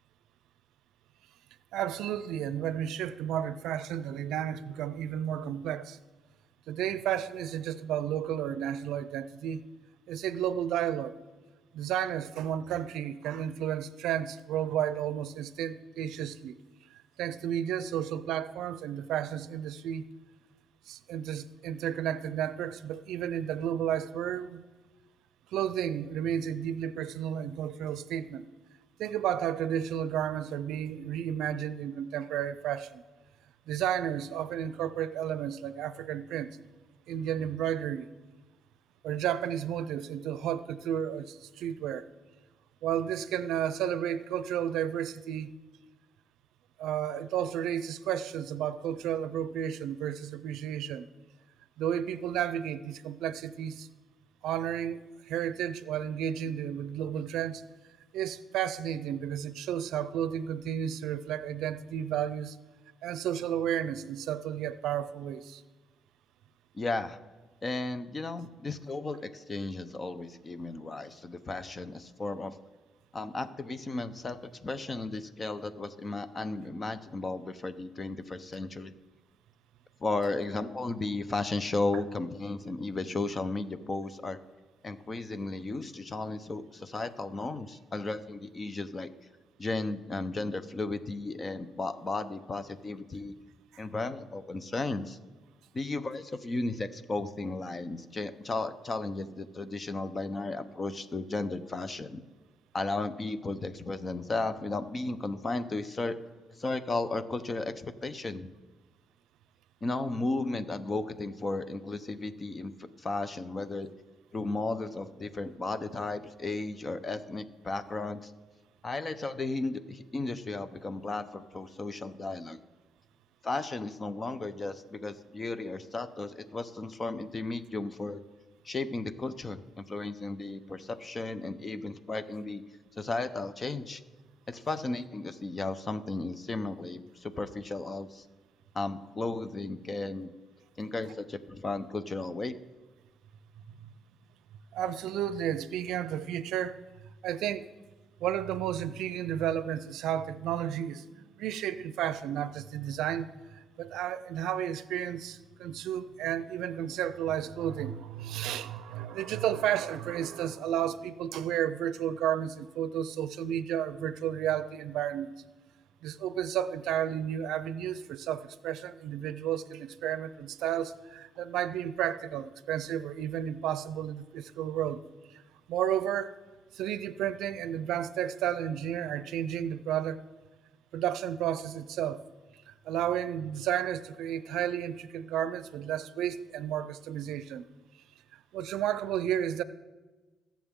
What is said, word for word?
Absolutely, and when we shift to modern fashion, the dynamics become even more complex. Today, fashion isn't just about local or national identity, it's a global dialogue. Designers from one country can influence trends worldwide almost instantaneously. Thanks to media, social platforms, and the fashion industry inter- interconnected networks, but even in the globalized world, clothing remains a deeply personal and cultural statement. Think about how traditional garments are being reimagined in contemporary fashion. Designers often incorporate elements like African prints, Indian embroidery, or Japanese motifs into haute couture or streetwear. While this can uh, celebrate cultural diversity, uh, it also raises questions about cultural appropriation versus appreciation. The way people navigate these complexities, honoring heritage while engaging the- with global trends, is fascinating because it shows how clothing continues to reflect identity, values, and social awareness in subtle yet powerful ways. Yeah, and you know, this global exchange has always given rise to the fashion as form of um, activism and self-expression on the scale that was ima- unimaginable before the twenty-first century. For example, the fashion show campaigns and even social media posts are increasingly used to challenge so- societal norms, addressing the issues like gen- um, gender fluidity and bo- body positivity, environmental concerns. The rise of unisex clothing lines cha- cha- challenges the traditional binary approach to gendered fashion, allowing people to express themselves without being confined to histor- historical or cultural expectation. You know, movement advocating for inclusivity in f- fashion, whether through models of different body types, age, or ethnic backgrounds, highlights how the ind- industry have become platform for social dialogue. Fashion is no longer just because beauty or status, it was transformed into a medium for shaping the culture, influencing the perception, and even sparking the societal change. It's fascinating to see how something as seemingly superficial as um, clothing can, can carry such a profound cultural weight. Absolutely. And speaking of the future, I think one of the most intriguing developments is how technology is reshaping fashion, not just in design, but uh, in how we experience, consume, and even conceptualize clothing. Digital fashion, for instance, allows people to wear virtual garments in photos, social media, or virtual reality environments. This opens up entirely new avenues for self expression. Individuals can experiment with styles that might be impractical, expensive, or even impossible in the physical world. Moreover, three D printing and advanced textile engineering are changing the product production process itself, allowing designers to create highly intricate garments with less waste and more customization. What's remarkable here is that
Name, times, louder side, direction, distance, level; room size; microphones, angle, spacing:
voice 1, 1.7-6.0 6.7-9.6 10.1-11.2 11.7-16.6 17.2-20.1 20.9-24.6 25.5-28.5 29.0-33.0 33.7-36.6 37.1-38.1 39.0-42.0 42.8-45.5 46.8-51.1 51.8-53.9 54.4-57.6 58.1-62.6 63.0-65.6 144.7-146.8 147.2-147.7 148.2-165.3 166.0-175.0 175.7-176.4 176.7-180.2 180.9-182.2 182.7-187.6 188.3-189.6, right 10 dB, 85° right, 0.5 m, -32 dB
voice 2, 66.7-67.2 67.6-72.6 73.1-78.9 80.0-84.4 84.8-89.1 89.6-93.3 93.8-95.2 95.7-102.2 102.7-106.2 106.6-108.5 109.8-113.9 114.3-118.3 118.8-122.6 123.4-128.2 128.6-132.6 133.0-134.0 134.5-138.2 138.7-140.3 140.8-142.5, left 3 dB, 30° left, 0.8 m, -34 dB
21.5 x 7.3 x 3.7 m
cardioid pair, 90°, 0 cm